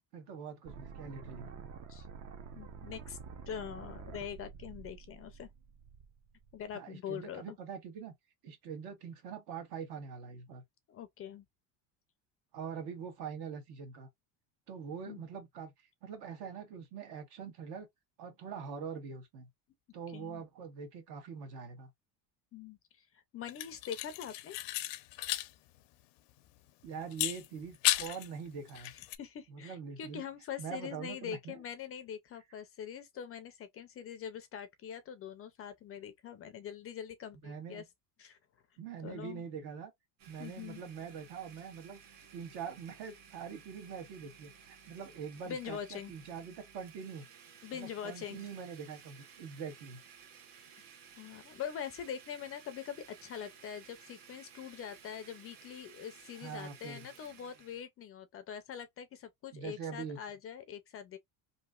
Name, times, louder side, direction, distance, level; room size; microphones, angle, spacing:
voice 1, 0.1-1.5 6.7-8.1 8.4-10.6 12.5-14.1 14.7-15.7 16.0-17.9 18.2-19.5 19.9-21.9 26.8-28.9 29.5-30.2 30.6-31.6 37.4-37.8 38.8-39.9 40.2-42.0 42.3-47.3 47.7-50.0 56.4-57.0 59.5-60.2, right 6 dB, 65° right, 1.3 m, -43 dB
sound 1, 0.6-6.6, right 6 dB, 40° right, 0.6 m, -49 dB
voice 2, 2.5-3.2 3.5-5.5 6.5-7.6 10.9-11.5 15.1-15.2 20.1-20.4 22.5-24.6 28.9-37.8 38.2-38.4 39.0-39.4 40.4-40.8 45.5-46.1 47.6-48.5 50.8-50.9 51.2-61.2, left 8 dB, 35° left, 0.4 m, -43 dB
sound 2, 23.5-25.5 25.8-25.9 27.1-28.3 28.7-29.2, left 16 dB, 90° left, 0.6 m, -34 dB
Domestic sounds home sounds, 40.2-57.8, right 7 dB, 80° right, 1.1 m, -57 dB
3.0 x 2.6 x 2.3 m
cardioid pair, 140°, 43 cm